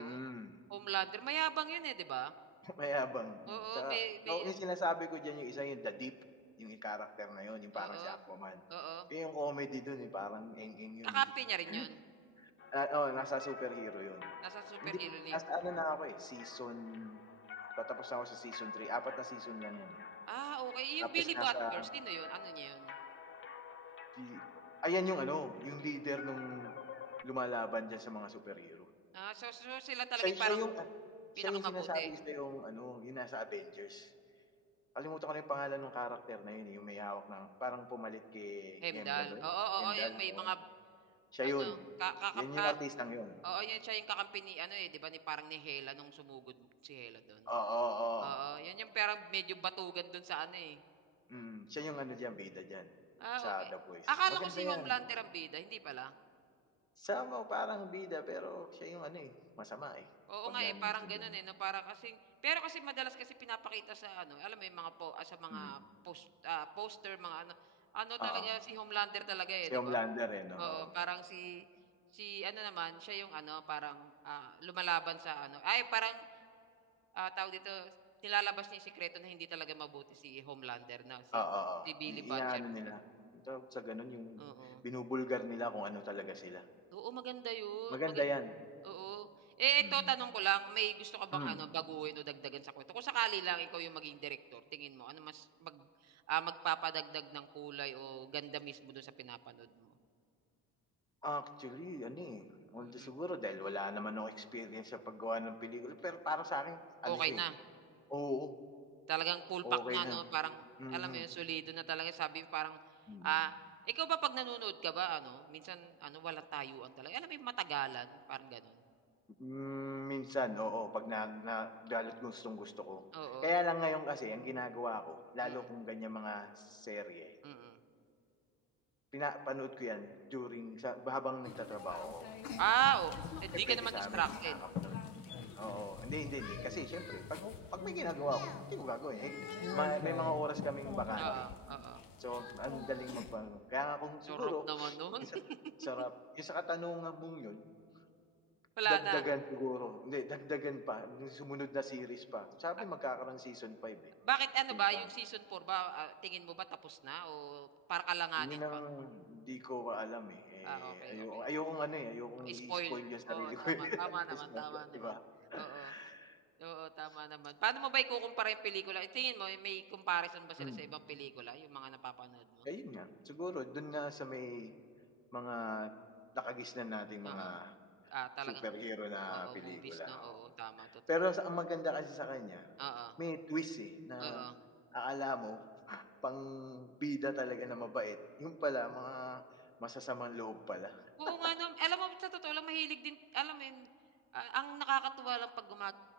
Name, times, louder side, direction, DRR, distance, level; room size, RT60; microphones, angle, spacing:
voice 1, 0.0-0.6 2.6-6.1 6.6-8.6 8.9-11.2 11.7-11.9 12.4-14.3 14.8-15.0 15.3-17.2 17.8-20.0 21.0-21.9 24.1-24.4 24.8-26.7 27.2-28.9 30.2-30.8 31.4-34.1 34.9-39.5 39.8-40.5 41.3-41.8 42.3-43.4 47.5-48.4 51.3-52.9 53.4-54.1 54.4-54.9 57.0-59.3 59.6-60.1 60.5-61.3 65.5-65.7 68.2-68.5 69.7-70.9 81.3-83.0 83.4-86.7 87.9-88.5 89.8-89.9 91.3-91.6 101.2-102.4 102.7-107.4 108.1-108.5 109.6-110.2 110.8-111.2 113.1-113.4 119.4-127.4 129.1-132.3 133.7-135.0 135.5-141.5 142.2-145.3 145.8-147.6 148.9-154.0 154.7-155.1 158.4-164.0 164.3-165.2 165.5-166.4 167.0-167.2 170.6-170.8 172.6-174.7 175.3-175.9 176.3-177.7 178.4-180.4 180.8-182.7 183.2-184.5 184.9-185.6 185.9-189.4 189.8-191.4, left 1 dB, 10° left, 10 dB, 1.0 m, -40 dB
voice 2, 0.7-2.3 3.5-4.5 7.7-8.2 8.7-9.1 11.0-12.0 14.4-15.4 20.3-22.9 29.1-30.6 31.4-32.1 38.8-40.6 41.4-42.7 43.4-47.5 48.2-50.8 53.2-53.7 54.1-56.1 60.3-67.5 67.9-70.0 70.6-71.6 72.1-76.2 77.1-77.9 78.2-81.2 82.0-82.6 84.4-84.8 86.9-88.2 88.8-89.3 89.6-95.8 96.3-99.9 102.8-103.1 107.1-107.5 109.1-112.8 113.2-113.6 113.8-118.8 123.1-123.5 125.4-125.6 127.4-127.8 132.6-133.1 133.4-134.6 141.2-142.0 144.3-145.3 148.8-149.2 154.2-158.6 160.6-161.4 162.5-163.0 163.3-165.1 165.6-165.9 166.6-172.6 177.2-177.5 178.1-178.7 179.3-180.9 182.8-183.1 184.2-184.5 191.2-193.9 194.3-195.9, right 12 dB, 50° right, 12 dB, 0.7 m, -39 dB
sound 1, 12.6-27.2, left 5 dB, 35° left, 0.7 m, -50 dB
sound 2, 131.4-143.4, left 7 dB, 80° left, 0.9 m, -45 dB
26.0 x 11.5 x 4.2 m, 2.5 s
supercardioid pair, 90°, 34 cm